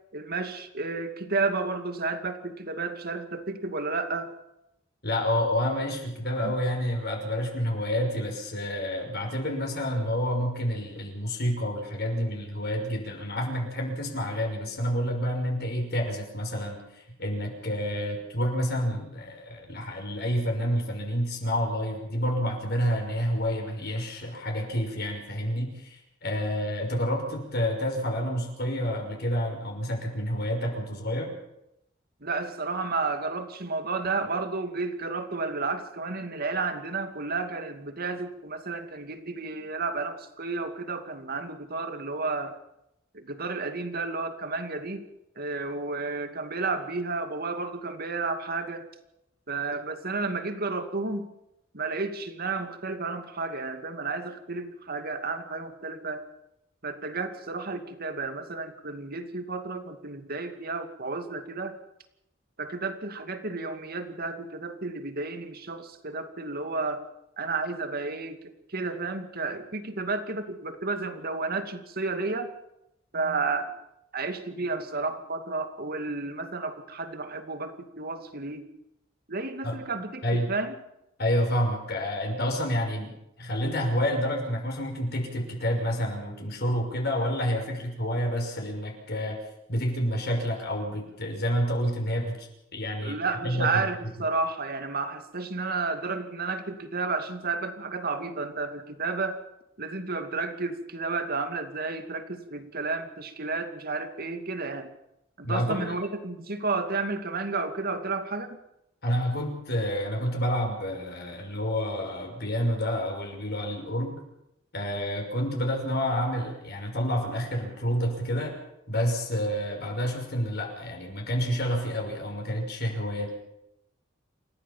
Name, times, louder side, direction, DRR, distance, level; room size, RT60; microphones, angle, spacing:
voice 1, 0.1-4.3 6.4-6.5 32.2-42.6 43.1-45.1 45.4-48.9 49.5-51.3 51.7-56.3 56.8-61.8 62.6-67.0 67.4-68.4 68.7-72.5 73.1-73.7 74.1-78.6 79.3-80.7 93.0-99.4 99.8-104.9 105.4-108.5, right 3 dB, 50° right, 8 dB, 2.4 m, -32 dB
voice 2, 5.0-31.3 79.6-79.8 80.2-80.5 81.2-89.4 89.7-92.5 92.7-93.2 93.4-93.9 105.4-106.0 109.0-114.2 114.7-118.5 118.9-123.3, equal, 55° left, 2 dB, 5.9 m, -29 dB
28.5 x 15.0 x 7.4 m, 0.82 s
head